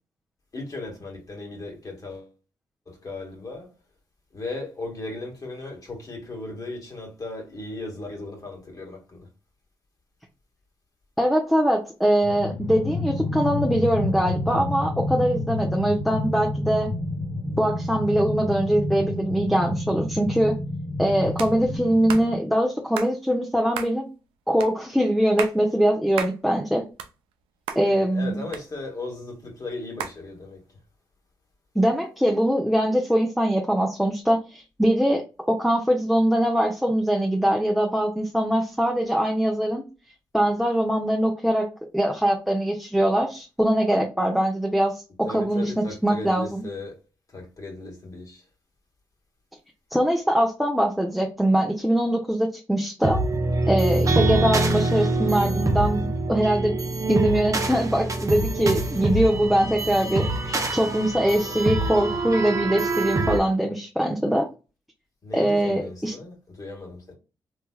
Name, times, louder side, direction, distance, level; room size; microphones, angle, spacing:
voice 1, 0.5-2.3 2.9-3.7 4.3-9.3 27.7-30.6 45.2-47.0 47.3-48.4 61.2-61.7 65.2-67.1, left 2 dB, 40° left, 1.8 m, -37 dB
voice 2, 11.2-16.9 17.6-20.6 21.0-24.1 24.5-26.8 27.7-28.4 31.7-39.8 40.3-41.7 41.9-46.6 49.9-53.2 53.7-56.8 57.1-64.5 65.3-66.1, right 1 dB, ahead, 0.8 m, -22 dB
sound 1, 12.2-22.4, left 1 dB, 60° left, 1.1 m, -29 dB
sound 2, 21.4-21.5 22.1-22.3 23.0-23.1 23.7-24.0 24.6-24.7 25.2-25.6 26.2-26.4 26.8-27.4 27.7-27.8 28.5-29.1 30.0-30.2, right 8 dB, 85° right, 0.4 m, -33 dB
sound 3, 53.0-63.4, right 2 dB, 35° right, 0.8 m, -25 dB
3.3 x 3.1 x 2.3 m
hypercardioid pair, 45°, 9 cm